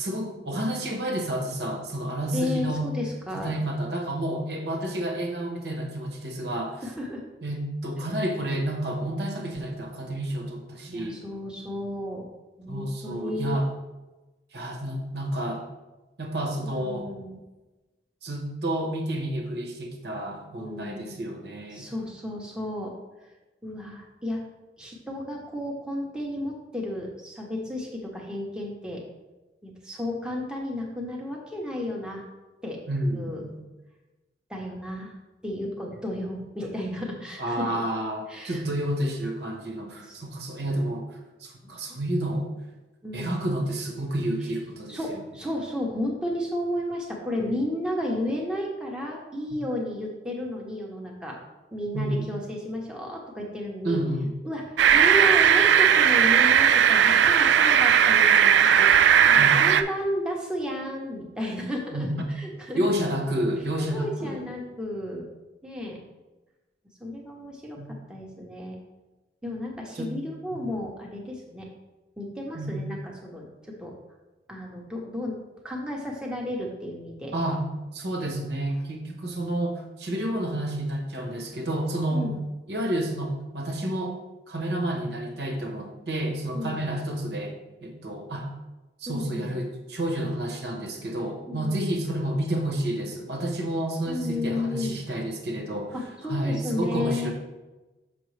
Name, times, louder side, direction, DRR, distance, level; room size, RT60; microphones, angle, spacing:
voice 1, 0.0-2.9 3.3-6.8 7.4-11.2 12.7-13.7 14.5-15.6 16.2-17.1 18.2-21.9 32.9-33.5 37.4-41.1 41.4-42.5 43.1-45.2 47.4-47.6 51.9-52.3 53.8-54.3 59.4-59.6 61.9-62.3 62.8-64.4 67.8-67.9 69.9-70.1 70.5-70.6 72.5-72.7 77.3-77.6 77.9-82.3 82.7-84.2 84.5-87.6 87.8-88.5 89.0-95.9 96.3-97.3, right 1 dB, 70° right, 2 dB, 1.1 m, -30 dB
voice 2, 2.3-3.5 6.8-7.2 10.9-12.3 12.6-13.6 16.6-17.4 20.6-21.1 21.7-22.9 23.6-24.4 24.8-29.0 29.6-32.2 32.6-32.8 33.1-33.4 34.5-35.1 35.4-37.7 38.3-38.6 40.0-40.2 43.0-43.3 44.4-44.5 44.9-51.4 51.7-54.0 54.4-58.9 59.2-62.1 62.4-62.8 63.8-65.2 65.6-66.0 67.0-68.8 69.4-71.7 72.2-73.4 73.8-73.9 74.5-75.4 75.6-77.3 82.1-82.3 86.5-86.8 89.1-89.5 91.5-91.8 94.1-95.0 95.9-97.3, left 1 dB, 5° right, -2 dB, 0.9 m, -33 dB
sound 1, 54.8-59.8, right 8 dB, 85° right, 0.4 m, -17 dB
6.2 x 5.9 x 3.2 m, 1.1 s
head